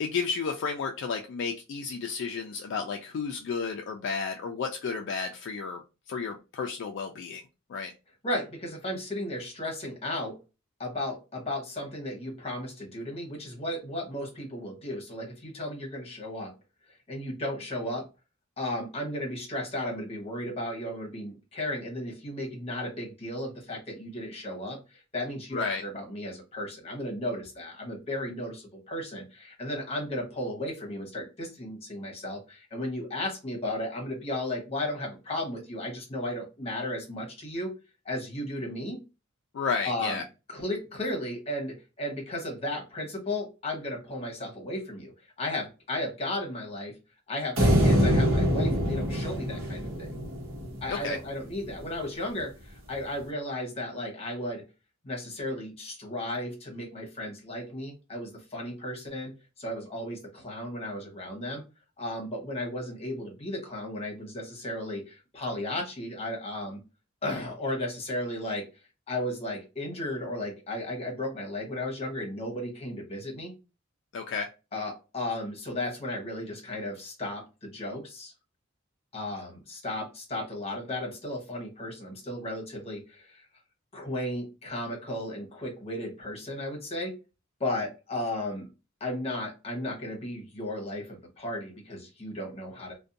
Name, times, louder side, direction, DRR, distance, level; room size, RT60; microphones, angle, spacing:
voice 1, 0.0-5.8 6.1-7.4 7.7-7.9 25.5-25.8 39.5-40.2 50.9-51.2 74.1-74.5, left 5 dB, 60° left, 3 dB, 0.3 m, -32 dB
voice 2, 8.2-10.4 10.8-16.5 17.1-18.1 18.6-37.7 38.0-39.0 39.8-40.2 40.5-45.1 45.4-46.9 47.3-50.1 50.8-54.6 55.0-59.3 59.6-61.6 62.0-66.8 67.2-68.7 69.1-73.5 74.7-78.3 79.1-83.4 83.9-87.2 87.6-88.7 89.0-92.9, left 1 dB, 30° left, 0 dB, 0.9 m, -34 dB
sound 1, 47.6-50.9, equal, 75° right, 0.9 m, -24 dB
2.5 x 2.2 x 2.5 m, 0.29 s
head